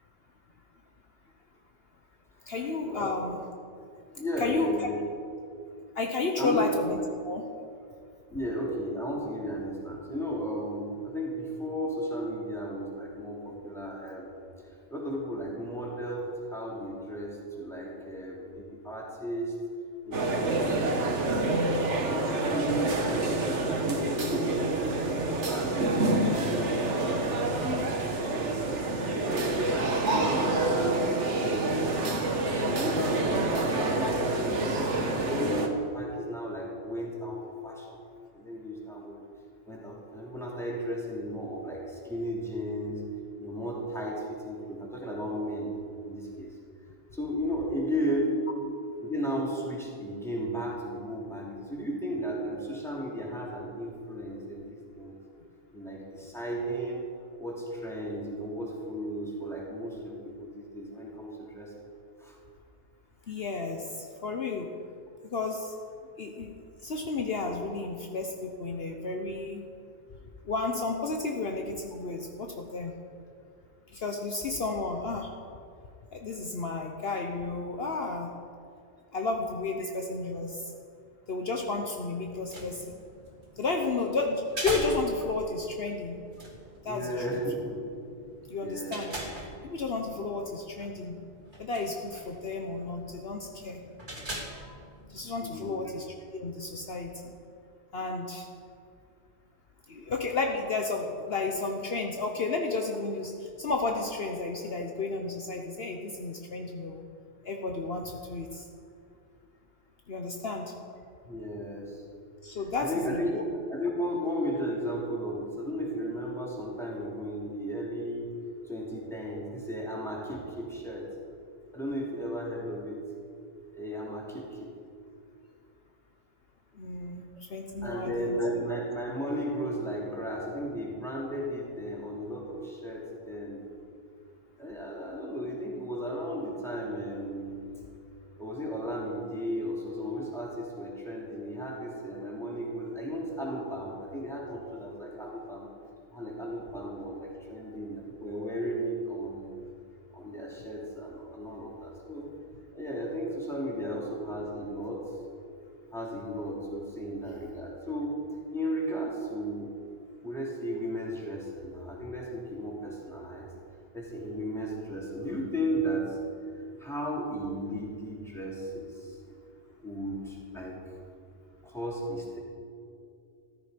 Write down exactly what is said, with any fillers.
Can you um Yeah, can you I can you throw I'm light on it more? yeah, okay. I want to give you an instance. You know, um, I think before social media was like more popular, um, a lot of people like modeled how they dress to like uh, maybe artists, maybe celebrities like that. And artists now like went out of fashion. Okay, let me use that word. Went out of fashion. People now started dressing in more of like skinny jeans, you know, more tight fitting clothes. I'm talking about men in this case. So, you know, again, we now switched again back to the whole vanity. So do you think that um, social media has an influence in these things, in like deciding what trends, you know, what follows for like most young people these days when it comes to dressing? Yes, for real. Because it, it, social media has really influenced people in a very one some positive way and negative ways, both of them. Because you see someone, ah, this is my guy, you ah, I love the way this person dress. They will just want to mimic this person. They don't even know. Just, people just want to follow what is trending. That's the Yeah, truth. You yeah, understand? People just want to follow what is trending, whether it's good for them or not. They don't care. They just want to follow what is trending in the society. And okay, let me there's some like some trends. Okay, let me just even use some of all these trends that you see that is going on in society. Say, hey, this thing is trending, you know, everybody wants to do it. You understand? yes. So I that think is I think it. I think one, one major example of this. I don't know if you remember some time ago in the early twenty tens. This uh, I'm a keep keep shirt. I don't know if you ever heard of it. Uh, I'm a keep keep. Trends. No, And I then my, didn't. my, my money grows like grass. I think they branded it uh, on a lot of shirts then. I, I, I don't know. I think it was around the time. Um, or was it Olamide or so? Some of these artists were trending. He had this. Uh, my money grows. I want Alupam. I think they had one show that was like Alupam. Had like Alupam was like trending. And people were wearing it on on their shirts and, and all of that. So yeah, I think social media also has a lot has a lot to say in that regard. So in regards to well, let's say women's dressing now, I think let's make it more personalized. Let's say in women's dressing. Do you think that how a lady dresses would like cause a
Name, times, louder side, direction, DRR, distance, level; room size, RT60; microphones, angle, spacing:
voice 1, 2.5-3.4 4.4-4.7 5.9-7.0 7.2-7.4 63.3-64.7 65.2-65.7 66.2-66.5 66.8-69.6 70.4-72.9 73.9-75.3 76.1-78.3 79.1-80.6 81.3-82.9 83.6-86.2 86.8-87.4 88.5-89.2 89.6-91.2 91.6-93.8 94.4-94.8 95.1-97.3 97.9-98.5 99.9-107.0 107.4-108.6 110.1-110.7 112.4-113.4 126.8-128.4, left 3 dB, 60° left, 3 dB, 1.2 m, -32 dB
voice 2, 4.1-5.0 6.4-6.7 8.3-14.3 14.9-19.5 20.1-25.7 26.3-28.5 29.1-32.4 32.7-34.7 35.2-38.0 38.3-39.2 39.7-43.0 43.4-45.7 46.0-46.5 47.1-48.4 49.0-55.2 55.7-57.1 57.4-61.7 62.2-62.4 86.8-87.8 88.6-89.1 95.4-95.8 111.3-112.0 112.8-113.4 113.7-118.3 118.7-121.1 121.7-123.0 123.7-124.7 127.8-133.6 134.6-137.7 138.4-145.7 146.1-149.5 150.1-152.3 152.7-155.0 155.9-158.2 158.5-159.7 160.2-163.5 163.9-166.2 166.8-169.2 169.8-170.8 171.6-172.4, equal, ahead, -3 dB, 2.9 m, -35 dB
sound 1, 20.1-35.7, right 2 dB, 75° right, 1.6 m, -27 dB
sound 2, 82.2-95.7, right 1 dB, 45° right, 2.2 m, -43 dB
14.0 x 14.0 x 5.2 m, 2.5 s
omnidirectional pair, 1.2 m